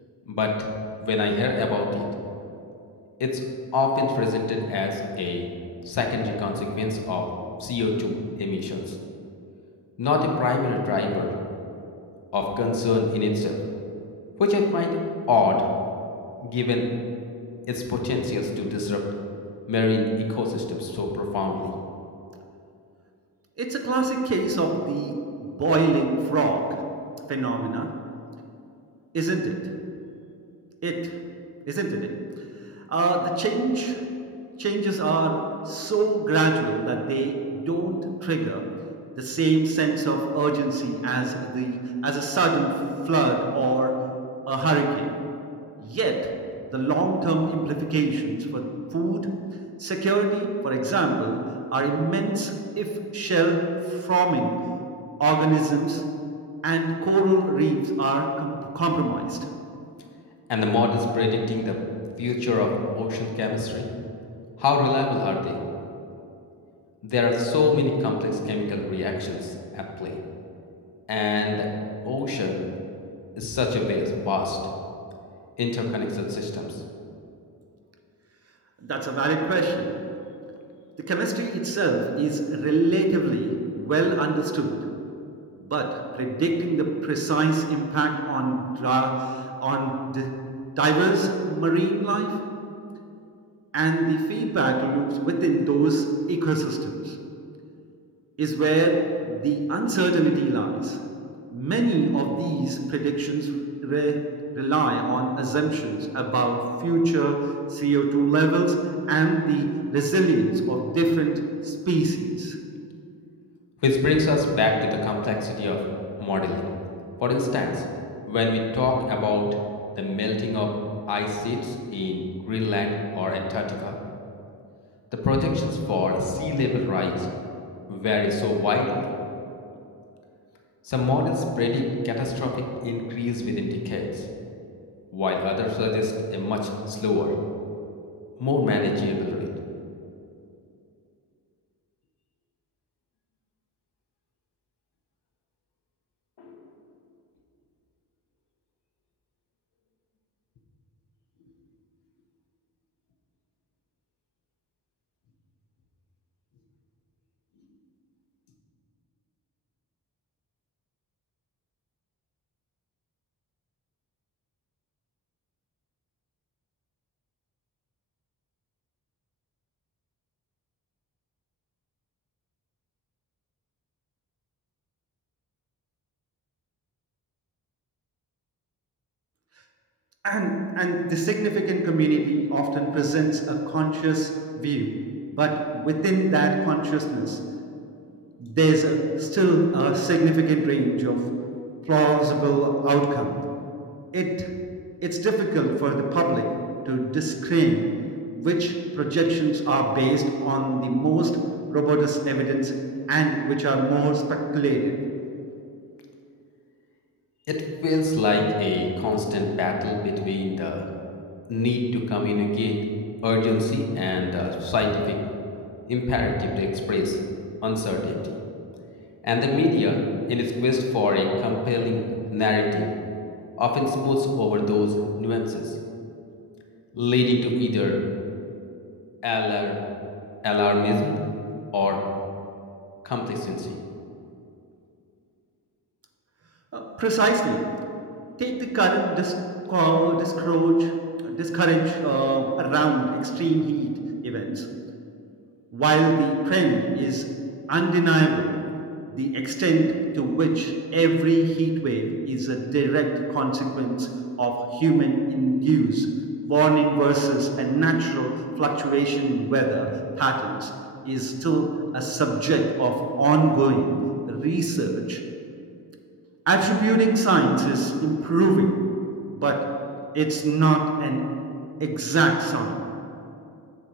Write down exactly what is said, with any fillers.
But when I hear about it, it's often presented as a secondary consequence of C O two emissions, not a primary driver of concern in itself, which I find odd given its potentials to disrupt marine ecosystems so profoundly. It's a classic case of the boiling frog phenomena, isn't it? It, isn't it? Uh, the change changes are so gradual that they don't trigger the same sense of urgency as the as a sudden flood or a hurricane. Yet, the long-term implications for food security, for example, are immense if shell-forming organisms and coral reefs are com- compromised. And the models predicting the future of ocean chemistry, how reliable are they? There are so many complex chemical reactions at play, and the ocean is such a vast, vast interconnected systems. That's a valid question. The chemistry itself is relatively well understood, but predicting the precise impact on, dra- on d- diverse marine life and the feedback loops within those ecosystems is where the uncertainty lies. Many of these predictions re- rely on assumptions about future C O two levels and the resilience of different species. Which brings us back to the complexity of modeling. For instance, when we talk about the melting of ice sheets in Greenland or Antarctica, the projections for sea level rise vary so widely. Some models predict catastrophic increase within decades, while others suggest a much slower, more manageable rate. And, and the significant community often presents a conscious view, but within that consciousness, there's a, still a significant range of plausible outcome. It, it's difficult for the public to discern which projections are based on the most robust evidence and which are more speculative. It feels like a constant battle between the need to communicate urgency and the scientific imperative to express uncertainty. And the media, in its quest for a compelling narrative, often smooths over those nuances, leading to either alar- alarmism or complacency. Uh, precisely. Take the current disco- discourage, discourage uh, around extreme heat events. While the trend is undeniable, the extent to which every heat wave is a direct consequence of human induced warming versus a natural fluctuation in weather patterns is still a subject of ongoing research. Attributing science is improving, but it's not an exact science.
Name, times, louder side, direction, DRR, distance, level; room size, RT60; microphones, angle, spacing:
voice 1, 1.0-2.0 3.2-3.4 3.7-5.5 5.8-7.2 7.6-9.0 10.0-11.3 12.3-13.6 14.4-15.0 15.3-15.7 16.4-16.8 17.7-19.0 19.7-21.7 60.5-61.8 62.2-63.9 64.6-65.6 67.0-70.2 71.1-71.7 72.0-72.6 73.4-74.6 75.6-76.8 113.8-115.8 116.2-116.6 117.2-117.8 118.3-119.5 120.0-120.7 121.1-124.0 125.2-127.3 127.9-129.0 130.8-132.5 132.8-134.3 135.1-137.3 138.4-139.5 146.4-146.5 207.5-210.8 211.5-212.8 213.2-215.1 215.9-217.2 217.6-218.3 219.2-220.0 220.3-222.0 222.3-222.9 223.6-225.8 226.9-228.0 229.2-229.8 230.4-231.2 231.7-232.0 233.0-233.8, left 3 dB, 90° left, 3 dB, 1.0 m, -24 dB
voice 2, 23.6-25.3 25.5-26.9 27.3-27.9 29.1-29.7 30.8-31.2 31.7-32.2 32.9-34.0 34.6-38.7 39.2-44.1 44.5-45.2 45.8-46.4 46.7-49.3 49.8-51.5 51.7-54.7 55.2-56.1 56.6-59.5 78.8-80.1 81.0-84.9 85.7-90.3 90.8-92.4 93.7-97.2 98.4-101.0 101.5-104.3 104.6-112.6 180.2-184.9 185.3-187.4 188.4-191.3 191.9-193.4 194.1-194.5 195.0-198.0 198.4-202.7 203.1-204.9 236.7-237.9 238.4-244.7 245.7-247.3 247.7-248.7 249.1-254.1 254.4-256.1 256.4-260.7 261.0-264.0 264.3-265.2 266.5-268.9 269.3-269.9 270.1-271.4 271.8-272.8, right 3 dB, 40° right, 4 dB, 0.6 m, -23 dB
7.1 x 6.6 x 4.5 m, 2.6 s
wide cardioid pair, 180°, 39 cm